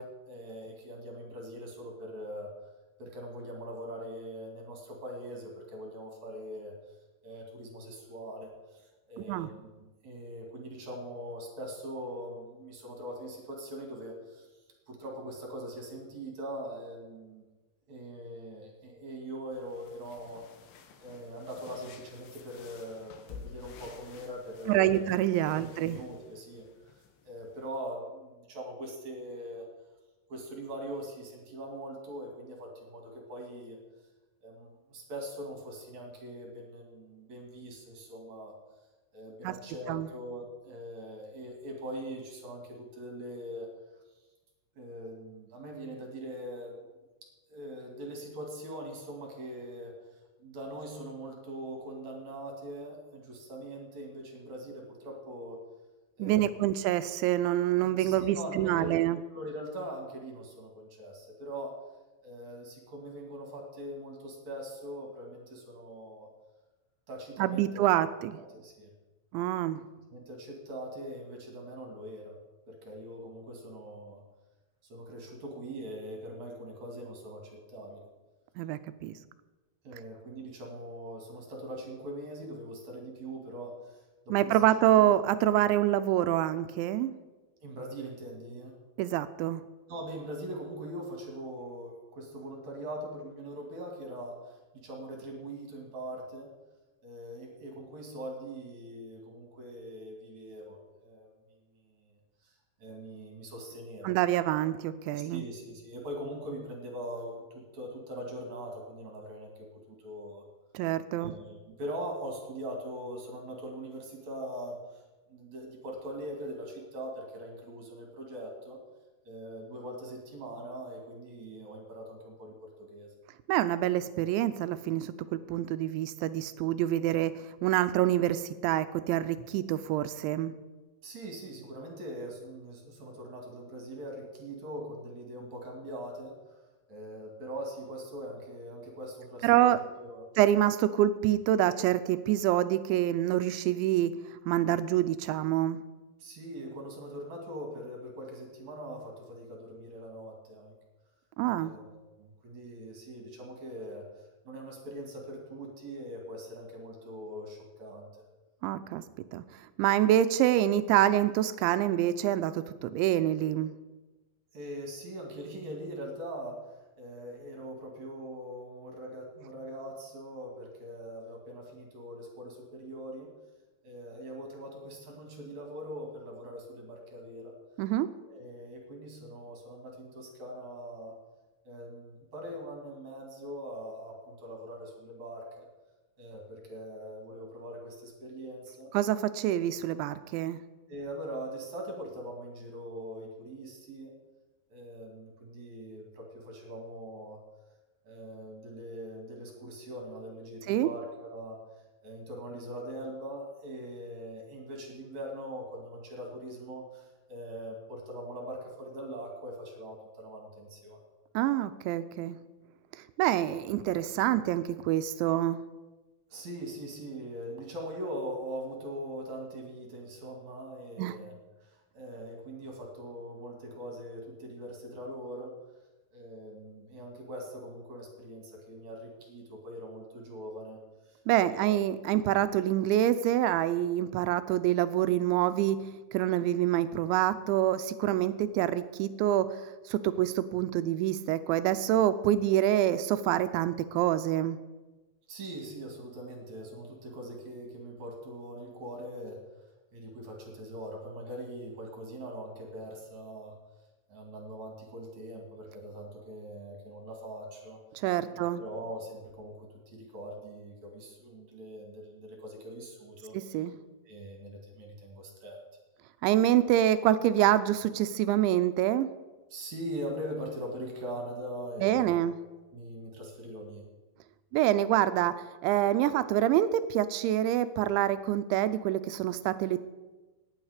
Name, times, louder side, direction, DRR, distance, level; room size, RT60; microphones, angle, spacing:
voice 1, 0.0-2.5 3.0-6.7 7.2-14.5 14.9-17.5 17.9-20.4 21.0-25.0 25.5-26.9 27.2-29.7 30.3-33.8 34.4-38.5 39.1-43.7 44.7-46.8 47.5-49.9 50.4-55.6 56.2-56.6 57.8-59.0 59.3-61.8 62.2-66.3 67.1-67.8 68.3-68.9 70.1-72.4 72.7-74.2 74.9-78.0 79.8-84.6 85.0-85.1 85.5-85.7 87.6-88.7 89.9-96.5 97.0-101.3 101.7-101.8 102.1-102.5 102.8-104.1 105.1-109.5 109.9-110.4 111.2-115.0 115.3-118.8 119.2-123.1 131.0-136.6 136.9-140.2 146.2-150.7 151.6-154.1 154.4-158.1 164.5-173.3 173.8-177.5 178.2-181.2 181.6-185.7 186.2-188.9 190.9-194.1 194.7-197.4 198.0-201.6 202.0-211.0 216.3-221.3 221.6-225.5 226.1-230.8 231.1-231.2 231.4-231.7 245.3-249.4 249.9-253.5 254.1-258.0 258.3-263.4 264.1-265.6 269.5-272.1 272.7-273.9, equal, 50° right, 1 dB, 2.9 m, -42 dB
Fast-dressing-and-undressing-jacket, 19.5-27.7, left 6 dB, 75° left, 3.2 m, -52 dB
voice 2, 24.7-26.0 39.4-39.5 39.9-40.1 56.2-59.2 67.4-68.4 69.3-69.8 78.6-79.2 84.3-87.1 89.0-89.6 104.0-105.4 110.7-111.4 123.5-127.3 127.6-130.5 139.4-139.8 140.4-144.1 144.5-145.8 151.4-151.7 158.6-159.0 159.3-159.4 159.8-163.7 177.8-178.1 188.9-190.6 200.7-200.9 211.3-212.4 213.2-215.6 221.0-221.2 231.3-235.8 236.1-239.6 239.9-244.6 258.0-258.6 263.3-263.7 266.2-269.1 271.8-272.4 274.5-275.4 275.6-279.8, right 13 dB, 85° right, 12 dB, 3.0 m, -26 dB
18.0 x 9.5 x 5.0 m, 1.2 s
omnidirectional pair, 5.2 m